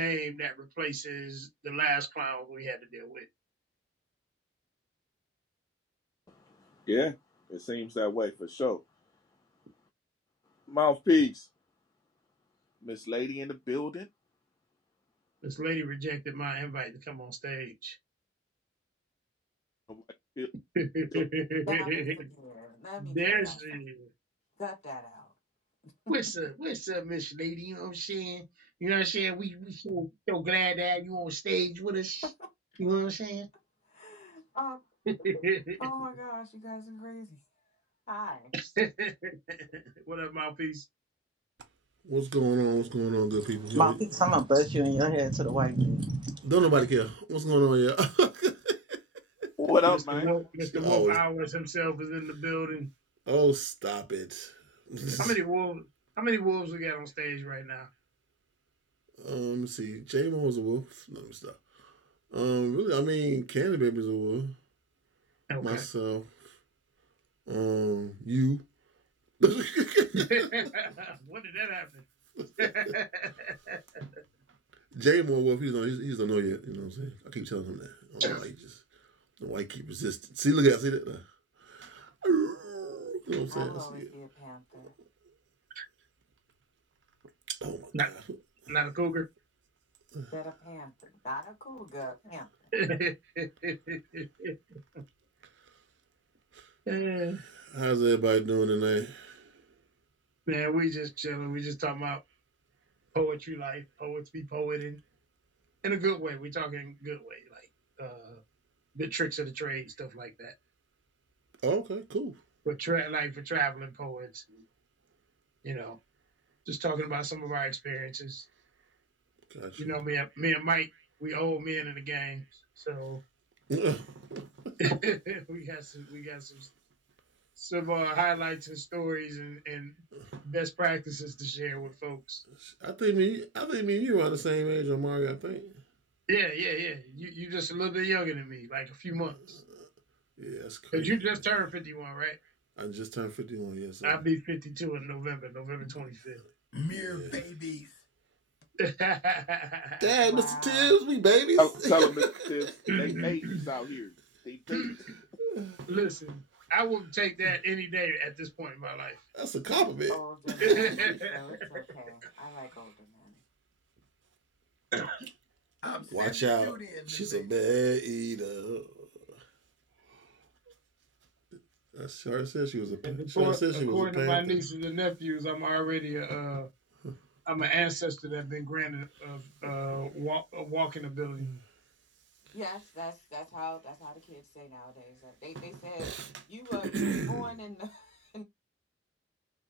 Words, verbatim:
name that replaces the last clown we had to deal with. Yeah, it seems that way for sure. Mouthpiece. Miss Lady in the building. Miss Lady rejected my invite to come on stage. There she cut that out. What's up? What's up, Miss Lady? You know what I'm saying? You know what I'm saying? We we so, so glad to have you on stage with us. You know what I'm saying? Oh, oh my gosh, you guys are crazy. Hi. What up, Mouthpiece? What's going on? What's going on, good people? Mouthpiece, I'm gonna bust you in your head to the white man. Don't nobody care. What's going on, yeah? What up, Mister man? Wolf, Mister Wolf oh. Hours himself is in the building. Oh, stop it. How many wolves? How many wolves we got on stage right now? Um, let me see. J-Mo is a wolf. No, let me stop. Um, really, I mean, Candy Baby's a wolf. Okay. Myself. Um, you. When did that happen? J-Mo wolf. He's on. He's, he's don't know yet. You know what I'm saying? I keep telling him that. I don't know why he just. Why he keep resisting? See, look at that. See that. You know what I'm saying? I'll always be a panther. Oh my not, God. Not a cougar? Not a panther. Not a cougar. Panther. How's everybody doing tonight? Man, we just chilling. We just talking about poetry life, poets be poeting. In a good way. We talking good way. Like, uh, the tricks of the trade, stuff like that. Okay, cool. For tra- like for traveling poets, you know, just talking about some of our experiences. Gotcha. You know, me, me and Mike, we old men in the game, so we got some, we got some, some uh, highlights and stories and, and best practices to share with folks. I think me, I think me and you are the same age, Omari. I think. Yeah, yeah, yeah. You you just a little bit younger than me, like a few months. Yeah, that's crazy. Cause you just turned fifty-one, right? I just turned fifty-one, yes. Sir. I'll be fifty-two in November, November twenty-fifth. Mere yeah. babies. Dad, Mister Wow. Tibbs, we babies. Oh, tell him, Mister Tibbs, they babies out here. They babies. Listen, I would take that any day at this point in my life. That's a compliment. Older men. No, it's okay. I like older men. Watch out. She's a bad eater. That's Shar said she was a Shar said she was a According to my nieces and nephews, I'm already a uh, I'm an ancestor that's been granted of uh, walk, a walking ability. Yes, that's that's how that's how the kids say nowadays. They they said you were born in the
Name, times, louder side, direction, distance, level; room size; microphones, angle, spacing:
voice 1, 0.0-3.2 15.4-18.0 20.7-22.0 23.0-24.1 26.1-28.4 28.8-32.2 32.8-33.5 35.2-35.8 38.8-39.8 40.1-40.8 49.9-52.9 55.2-55.8 56.2-57.9 65.5-65.8 70.1-71.9 72.6-73.8 78.2-78.5 85.8-85.9 87.9-88.1 88.7-89.2 92.7-94.8 96.9-97.5 100.5-102.2 103.1-105.0 105.8-107.6 108.0-108.4 108.9-110.5 112.7-114.6 115.6-116.0 116.7-118.4 119.8-120.9 121.2-122.4 122.9-123.2 124.8-126.7 127.6-129.9 130.4-132.4 136.3-139.6 140.9-142.4 144.0-146.4 148.8-150.1 152.9-153.7 154.7-154.9 155.9-156.4 156.7-159.2 160.6-161.6 164.9-165.3 173.0-176.7 177.5-181.5, right 3 dB, 50° right, 0.9 m, -32 dB
voice 2, 7.5-8.8 10.7-11.5 12.8-14.1 19.9-20.0 20.4-20.5 21.1-21.2 49.6-50.3 151.6-152.1 152.5-152.7 153.0-154.1 154.5-154.9, left 2 dB, 20° left, 0.3 m, -28 dB
voice 3, 22.4-23.6 24.6-25.3 25.8-25.9 32.8-32.9 33.9-34.8 35.8-37.4 38.1-38.5 83.5-84.9 90.3-92.5 150.2-150.9 159.6-163.3 182.5-186.1 186.5-188.4, left 1 dB, 40° left, 1.4 m, -41 dB
voice 4, 42.0-44.0 46.4-49.0 49.4-49.5 50.7-51.2 53.3-54.5 54.9-55.3 59.2-61.5 62.3-64.5 65.6-66.2 67.5-68.6 69.4-70.7 72.4-72.7 74.9-78.5 79.4-81.2 81.7-84.0 87.5-87.9 90.1-90.3 97.7-99.4 111.6-112.4 119.5-119.8 123.7-124.7 130.1-130.4 132.6-135.7 139.7-139.9 140.4-141.1 142.8-144.1 147.2-147.3 150.0-151.6 152.0-152.3 152.6-152.9 155.4-155.9 158.8-160.2 160.6-160.8 161.1-161.2 166.1-166.7 167.1-169.1 171.9-174.6 176.3-176.4 177.0-177.2 179.6-180.0 181.4-181.6 185.6-185.7 186.0-186.3 186.9-187.4, right 4 dB, 80° right, 0.6 m, -29 dB
voice 5, 43.7-46.5, right 2 dB, 25° right, 0.7 m, -26 dB
voice 6, 146.7-148.0 165.8-167.6, left 2 dB, 65° left, 1.2 m, -39 dB
3.2 x 2.6 x 2.6 m
head